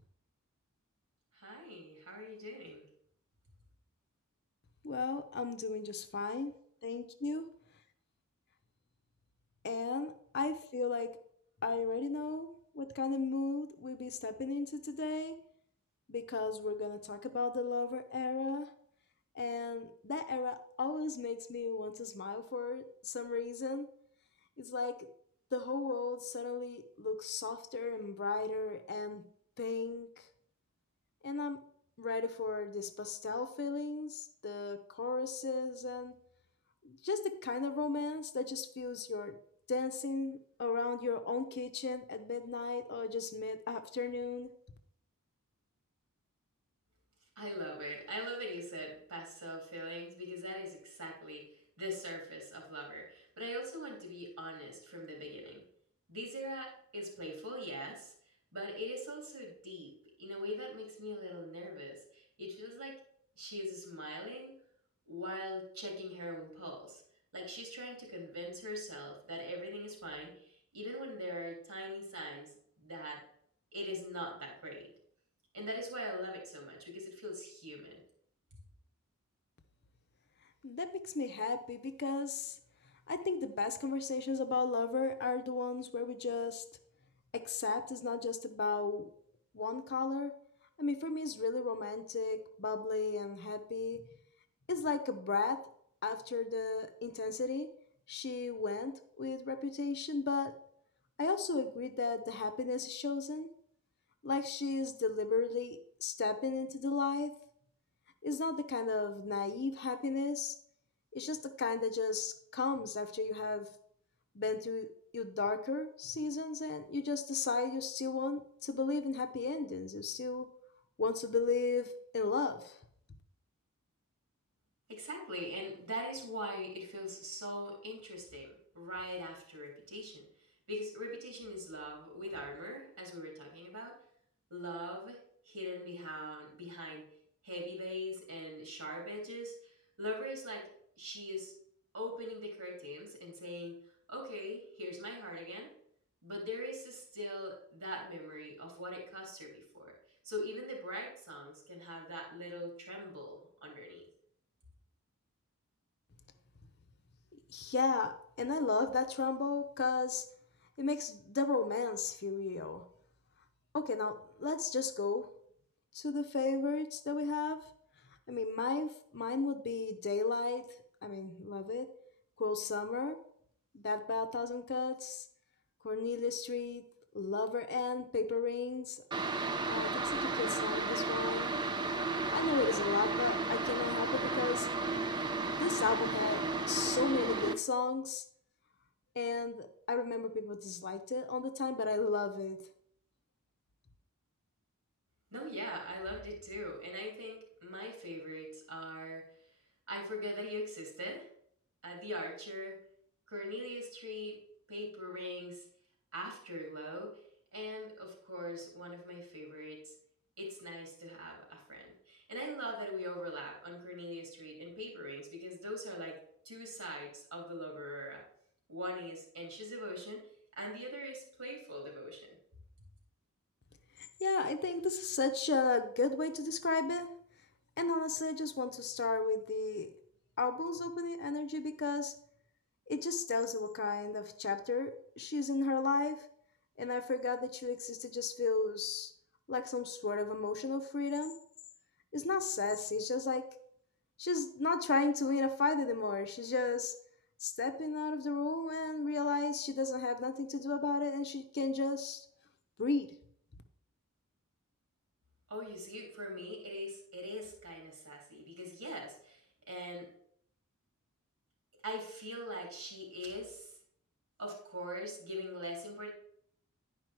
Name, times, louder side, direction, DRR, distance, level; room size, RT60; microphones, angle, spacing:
voice 1, 1.3-2.9 47.4-55.6 56.1-58.1 58.5-59.9 60.2-62.9 63.4-64.5 65.1-67.0 67.3-72.5 72.8-73.2 73.7-74.9 75.5-78.0 124.9-130.2 130.7-133.9 134.5-135.2 135.4-137.1 137.4-139.7 140.0-140.7 141.0-141.5 141.9-143.8 144.1-145.7 146.2-149.9 150.2-154.0 195.3-199.3 199.9-201.3 201.8-202.8 203.3-204.4 204.7-205.6 206.1-207.1 207.5-209.9 210.4-216.2 216.4-218.2 218.7-220.2 220.6-222.3 255.5-260.1 261.8-263.7 264.4-266.1, equal, 85° right, 1 dB, 3.3 m, -42 dB
voice 2, 4.8-6.5 6.8-7.4 9.6-11.1 11.6-12.5 12.7-15.3 16.1-18.7 19.3-23.9 24.6-25.0 25.5-29.2 29.6-30.1 31.2-31.6 32.0-36.1 36.8-39.3 39.7-44.5 80.6-82.5 83.1-86.6 87.3-89.1 89.5-90.3 90.8-94.0 94.7-95.6 96.0-97.7 98.1-98.9 99.2-100.5 101.2-103.5 104.2-107.3 108.2-110.5 111.1-113.7 114.3-114.9 115.1-120.5 121.0-122.8 157.5-160.2 160.8-162.8 163.7-165.3 165.9-167.6 168.3-170.6 171.0-171.9 172.4-173.2 173.7-175.2 175.8-176.8 177.1-179.0 179.7-181.5 182.3-184.7 185.6-188.2 189.2-192.6 224.2-227.1 227.8-229.9 230.4-232.1 232.9-236.2 236.8-239.1 239.5-241.3 242.1-243.4 244.2-246.9 247.4-252.2 252.8-253.1, left 4 dB, 50° left, 8 dB, 0.7 m, -34 dB
sound 1, 179.1-187.5, right 3 dB, 20° right, 0.4 m, -34 dB
10.5 x 5.1 x 4.5 m, 0.63 s
head